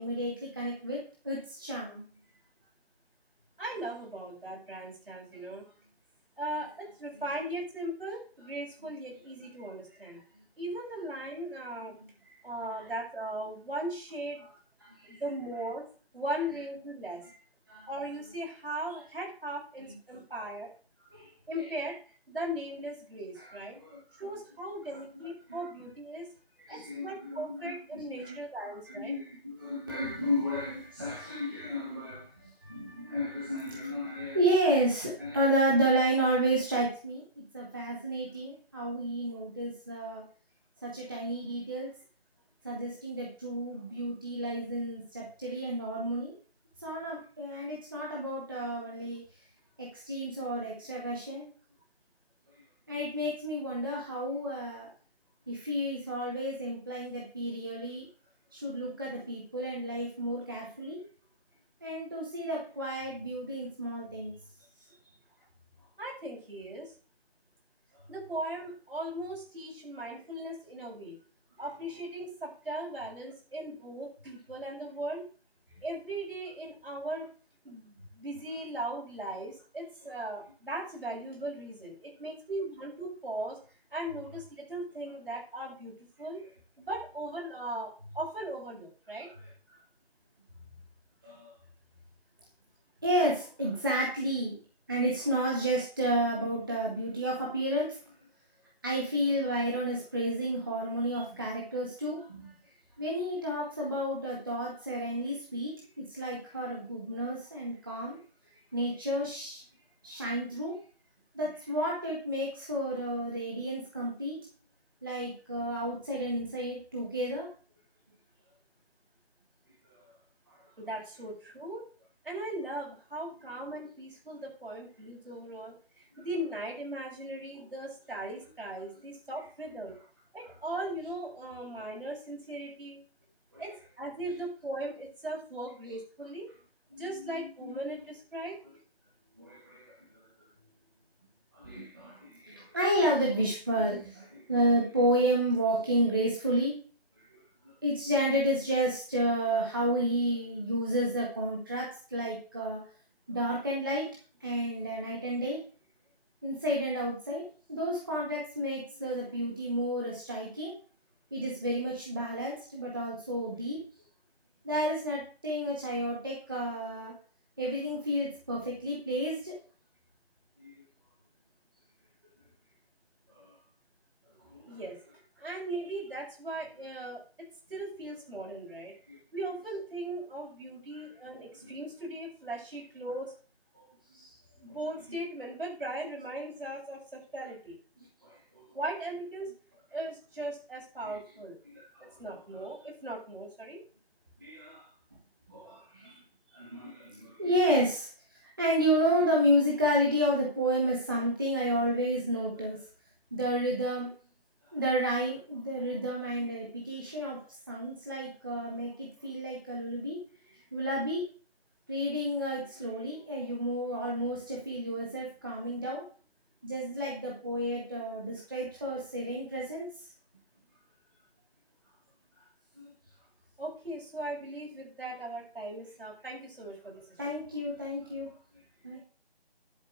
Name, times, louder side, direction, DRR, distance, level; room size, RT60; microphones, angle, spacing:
voice 1, 0.0-2.0 14.8-15.2 17.7-17.9 21.1-21.3 23.4-24.0 24.9-25.0 26.7-28.4 28.9-40.2 40.8-41.9 42.6-46.3 46.8-49.2 49.8-51.5 52.9-54.9 55.5-58.1 58.5-61.0 61.8-64.3 91.2-91.5 93.0-94.6 94.9-98.0 98.8-102.5 103.0-108.2 108.7-109.6 110.0-110.8 111.3-114.4 115.0-117.5 133.5-133.6 136.9-137.8 139.4-139.9 141.5-146.8 147.3-147.4 147.8-152.8 153.3-154.1 154.4-155.6 156.4-157.4 157.7-160.7 161.3-163.8 164.6-167.1 167.6-169.5 170.6-170.7 173.4-173.5 174.5-174.8 179.1-179.2 183.7-183.9 184.1-184.3 188.2-188.7 191.0-191.2 191.7-192.2 194.4-194.8 195.5-196.1 196.5-198.1 198.6-202.8 203.3-204.1 204.7-207.4 207.7-210.2 210.7-211.2 211.9-216.0 216.6-220.1 222.8-222.9 227.2-228.3 228.8-229.0, equal, 20° right, -3 dB, 1.6 m, -31 dB
voice 2, 3.6-5.6 6.4-10.2 10.6-12.0 12.4-14.5 15.0-15.9 16.1-17.2 17.9-20.7 21.5-22.0 22.3-23.8 24.2-26.3 26.7-29.1 66.0-66.9 68.1-71.2 71.6-75.2 75.8-77.3 77.6-83.6 83.9-86.4 86.8-89.3 101.1-101.2 120.8-121.8 122.2-129.9 130.3-133.0 133.6-136.5 137.0-138.6 174.7-175.0 175.4-178.9 179.3-183.3 184.6-187.8 188.7-189.5 189.9-191.6 192.2-193.8 196.0-196.2 223.6-227.3, right 1 dB, 60° right, -3 dB, 6.8 m, -38 dB
11.5 x 4.5 x 7.7 m, 0.39 s
figure-of-eight pair, 170°, 31 cm